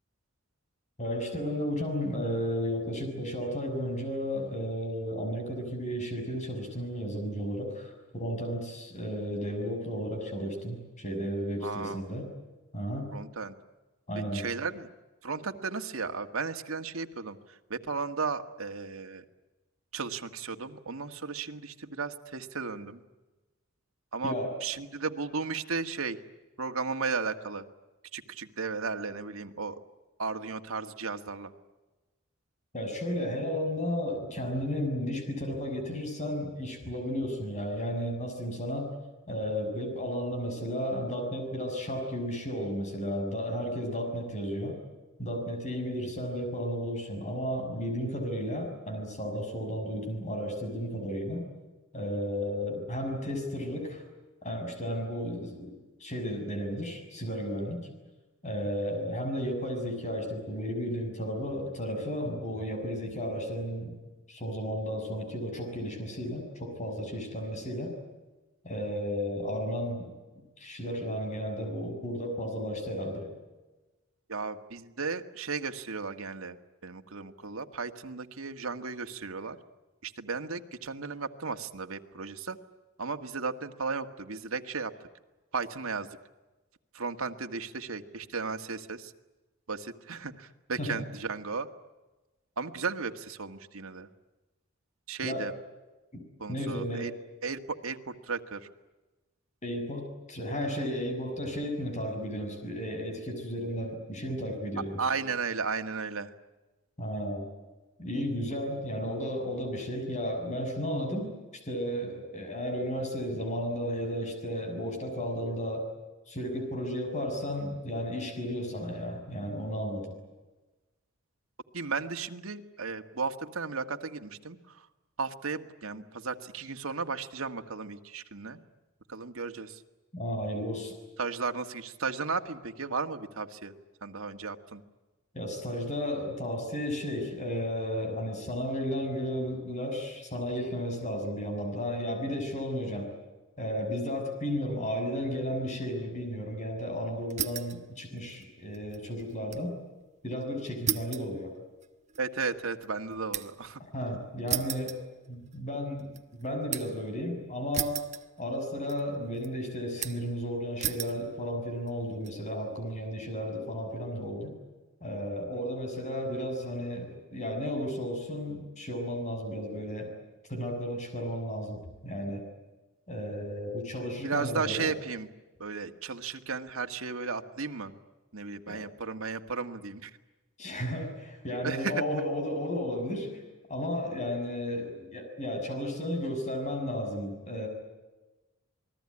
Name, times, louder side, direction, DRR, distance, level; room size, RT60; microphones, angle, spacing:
voice 1, 1.0-12.3 12.7-13.1 14.1-14.5 24.2-24.5 32.7-38.9 39.3-44.7 45.2-51.4 51.9-54.0 54.4-57.9 58.4-63.9 64.3-67.9 68.6-70.1 70.6-73.3 90.8-91.0 95.2-95.5 96.1-97.1 99.6-105.1 107.0-107.5 108.0-111.4 111.7-115.9 116.3-120.2 130.1-130.9 135.3-143.1 143.6-149.8 150.2-151.5 153.8-155.0 155.3-158.0 158.4-164.6 165.0-170.1 170.5-172.5 173.1-174.9 178.7-178.8 180.6-183.4 183.7-187.7, equal, 35° left, 4 dB, 6.7 m, -33 dB
voice 2, 11.6-12.0 13.1-13.5 14.1-14.9 15.2-17.4 17.7-19.2 19.9-23.0 24.1-24.3 24.6-26.2 26.6-27.6 28.1-29.7 30.2-31.5 74.3-76.6 76.8-79.6 80.0-82.6 83.0-84.9 85.5-86.1 86.9-89.1 89.7-91.7 92.6-94.1 95.1-95.5 96.4-97.1 97.4-98.6 105.0-106.3 121.7-124.6 125.2-128.6 129.1-129.8 131.2-133.7 134.0-134.8 152.2-153.8 174.2-175.3 175.6-177.9 178.3-180.1 181.6-181.9, right 4 dB, 90° right, 6 dB, 1.7 m, -34 dB
sound 1, 147.3-147.8 148.2-149.7 150.0-150.1 150.9-153.7 154.5-155.6 156.0-157.0 157.7-158.6 158.9-159.5 160.0-160.4 160.8-161.2 161.9-162.3, right 9 dB, 35° right, 1.2 m, -35 dB
28.0 x 20.5 x 9.8 m, 1.1 s
head